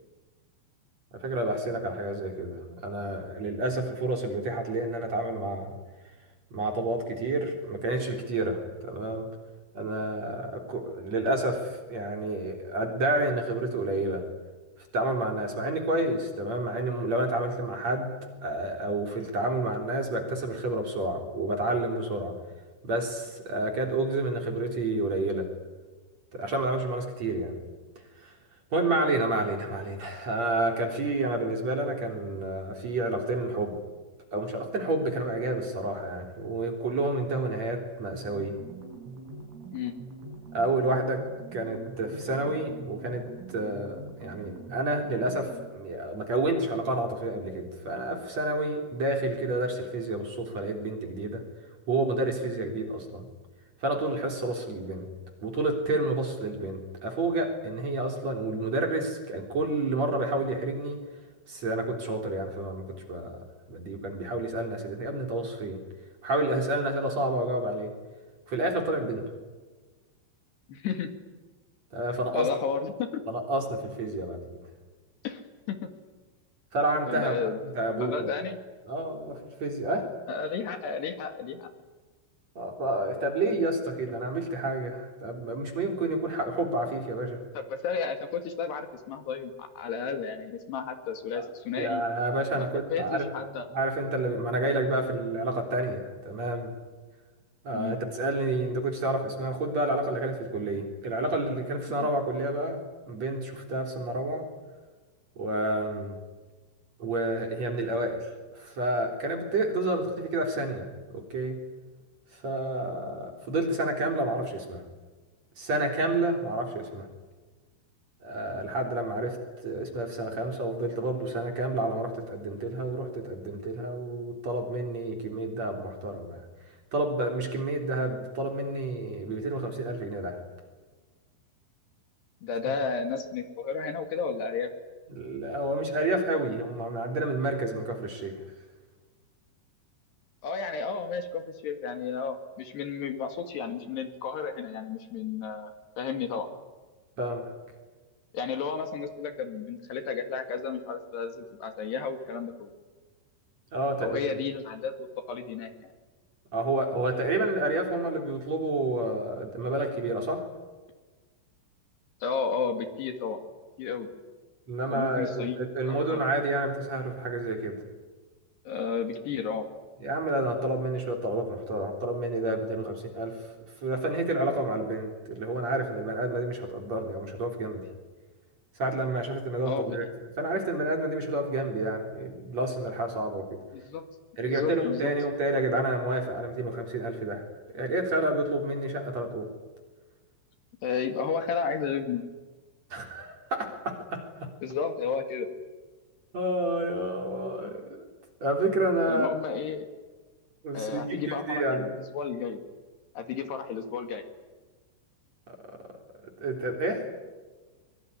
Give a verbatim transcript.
على فكرة بحكي لك عن حاجة زي كده. أنا للأسف الفرص اللي أتيحت لي إن أنا أتعامل مع مع طبقات كتير ما كانتش كتيرة. تمام. أنا ك- للأسف يعني أدعي إن خبرتي قليلة في التعامل مع الناس، مع إني كويس تمام، مع إني لو أنا اتعاملت مع حد آه، أو في التعامل مع الناس بكتسب الخبرة بسرعة وبتعلم بسرعة، بس أكاد أجزم إن خبرتي قليلة عشان ما اتعاملش مع ناس كتير يعني. المهم، ما علينا ما علينا ما علينا. آه كان في، انا بالنسبه لي انا كان آه، في علاقتين حب، او مش علاقتين حب، كانوا اعجاب الصراحه يعني، وكلهم انتهوا نهايات مأساوية. امم. اول واحده كانت في ثانوي، وكانت آه، يعني انا للاسف ما كونتش علاقات عاطفيه قبل كده. فانا في ثانوي داخل كده درس الفيزياء بالصدفه، لقيت بنت جديده وهو مدرس فيزياء جديد اصلا. فانا طول الحصه بص للبنت، وطول الترم بص للبنت، افوجئ ان هي اصلا، والمدرس كان كل مره بيحاول يحرجني، بس انا كنت شاطر يعني فما كنتش ب- بدي، وكان بيحاول يسالني اسئله: يا ابني انت واصل فين؟ وحاول يسالني اسئله صعبه واجاوب عليه. في الاخر طلعت بنته. آه، اه، ده فنقصت حوار ده. فنقصنا في الفيزياء بعد كده. فرعنتها بقى بتاع بقى ابوه. تاني. اه، في الفيزياء اه. آه، ليه حق، ليه حق، ليه حق. آه، طب ليه يا اسطى كده؟ انا عملت حاجه؟ طب مش ممكن يكون حق- حب عفيف يا باشا؟ طب بس انا يعني انت ما كنتش طيب عارف اسمها؟ طيب على الاقل يعني اسمها حتى ثلاثي ثنائي. يا باشا ما انا كنت اهتمتش عارف. حتى. عارف انت اللي، ما انا جاي لك بقى في العلاقه التانيه. تمام. آه انت بتسالني انت كنتش تعرف اسمها، خد بقى العلاقه اللي كانت في الكليه. العلاقه اللي كانت في سنه رابعه كليه بقى، بنت شفتها في سنه رابعه، و... وهي من الاوائل. فكانت بت- تظهر تختفي كده في ثانيه. اوكي. ففضلت سنه كامله ما اعرفش اسمها. سنه كامله ما اعرفش اسمها. آه، لحد لما عرفت اسمها في سنة خمسة، وفضلت برضه سنة كاملة على ما رحت اتقدمت لها. ورحت اتقدمت لها وطلب مني كمية دهب محترمة يعني. طلب مش كمية دهب، طلب مني ب مئتين وخمسين ألف جنيه دهب. ده ده ناس من القاهره هنا وكده ولا ارياف؟ لا، هو مش أرياف قوي، هم عندنا من المركز، من كفر الشيخ. اه يعني اه ماشي، كفر الشيخ يعني، اه مش من، ما اقصدش يعني مش من القاهره هنا يعني، مش من آه، فاهمني طبعا. فاهمك. يعني اللي هو مثلا الناس تقول لك ده بنت خالتها جات لها كذا، مش عارف لازم تبقى زيها والكلام ده كله. اه او هي تقريبا. دي العادات والتقاليد هناك يعني. اه، هو هو تقريبا الأرياف هم اللي بيطلبوا آه، مبالغ كبيرة، صح؟ اه اه بكتير طبعا، كتير قوي. او إنما ممكن الصعيد المدن اكتر. عادي يعني بتسهل في حاجة زي كده. آه بكتير اه. يا عم لا، انا طلب مني شويه طلبات محترمه. طلب مني ده مئتين وخمسين ألف. ف- فنهيت العلاقه مع البنت، اللي هو انا عارف ان البني ادمه دي مش هتقدرني او مش هتقف جنبي. ساعة لما شافت ان ده اه بالظبط. طبيعتي، فانا عرفت ان البني ادمه دي مش هتقف جنبي يعني، بلس ان الحياه صعبه وكده. بالظبط رجعت بالظبط لهم تاني بالظبط. يوم تاني: يا جدعان انا موافق على مئتين وخمسين ألف ده. لقيت خالها بيطلب مني شقه تلات اوض. آه يبقى هو خلع عايز ابنه. بالظبط هو كده. اه يا، على فكره انا، المهم ايه، بس آه بتجيب هتيجي بقى كتير فرحي يعني. الاسبوع الجاي. هتيجي فرحي الاسبوع الجاي. انت ايه؟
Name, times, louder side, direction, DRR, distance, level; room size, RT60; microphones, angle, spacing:
voice 1, 1.1-5.7 6.5-9.3 9.7-14.2 14.9-18.2 18.4-22.4 22.8-25.5 26.3-27.6 28.2-28.4 28.7-33.8 34.3-38.5 40.5-41.2 41.5-51.4 51.9-53.3 53.8-55.1 55.4-61.0 61.5-62.8 63.1-63.4 63.7-65.8 66.2-67.9 68.5-69.2 71.9-72.5 73.3-74.4 76.7-77.4 77.7-78.3 78.9-80.1 82.6-87.4 91.4-91.5 91.8-93.3 93.7-96.7 97.6-102.8 103.1-104.4 105.4-106.2 107.0-108.3 108.5-111.6 112.3-114.8 115.6-117.1 118.2-119.4 119.6-126.5 126.9-130.4 135.1-138.4 147.2-147.5 153.7-154.2 156.5-160.4 164.7-167.7 170.0-173.5 173.8-177.8 178.8-180.1 180.4-183.6 184.4-187.5 187.7-189.5 192.9-194.5 196.3-198.0 198.4-199.3 200.6-201.9 206.2-207.1, right 2 dB, 35° right, 4 dB, 4.2 m, -29 dB
sound 1, 38.1-45.8, right 3 dB, 85° right, 9.9 m, -43 dB
voice 2, 70.7-71.1 72.3-73.2 75.2-75.4 75.7-75.9 77.1-77.6 77.9-78.6 80.3-81.7 87.6-92.0 92.5-93.7 97.7-98.0 102.0-102.1 132.4-134.7 140.4-145.7 146.0-146.5 148.3-152.7 154.0-155.9 162.2-163.4 163.8-164.1 164.9-165.6 165.8-166.2 168.7-169.7 179.7-180.0 183.7-184.1 184.4-185.1 190.8-192.2 194.6-195.5 199.1-199.9 200.7-202.6 203.2-204.2, left 6 dB, 65° left, 7 dB, 3.9 m, -32 dB
24.5 x 23.5 x 10.0 m, 1.3 s
omnidirectional pair, 5.6 m